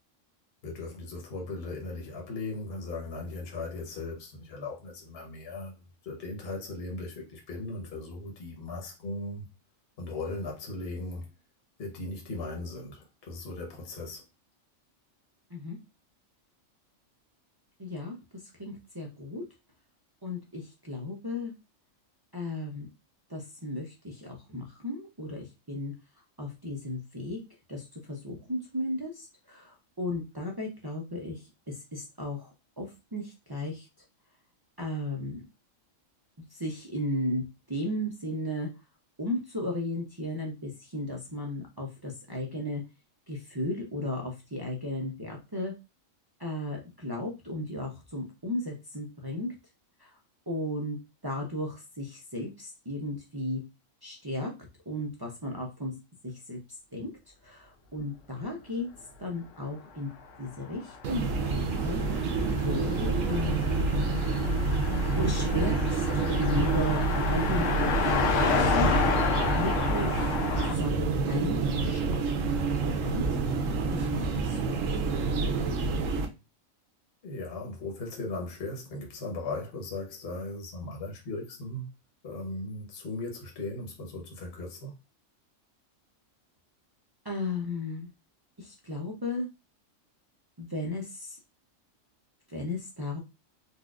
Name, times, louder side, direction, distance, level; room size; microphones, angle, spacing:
voice 1, 0.6-9.5 10.0-11.3 11.8-14.2 77.2-81.9 82.2-85.0, left 2 dB, 50° left, 1.1 m, -38 dB
voice 2, 17.8-18.2 18.6-19.4 20.2-21.5 22.3-22.9 23.3-25.9 26.4-27.4 27.7-33.9 34.8-35.4 36.5-38.7 39.2-42.8 43.3-45.7 46.4-49.5 50.0-50.2 50.5-51.0 51.2-53.6 54.0-54.5 54.9-55.9 56.2-56.6 56.9-57.1 57.4-58.9 59.2-60.1 60.4-64.2 65.1-68.9 69.4-70.4 70.6-72.2 72.7-73.4 73.9-74.8 87.2-88.1 88.6-89.5 90.6-91.4 92.5-93.2, left 1 dB, 40° right, 0.3 m, -35 dB
Car passing by, 60.6-70.7, left 5 dB, 75° left, 0.9 m, -31 dB
sound 1, 61.0-76.3, right 3 dB, 80° right, 1.0 m, -28 dB
4.1 x 2.4 x 2.3 m
omnidirectional pair, 1.3 m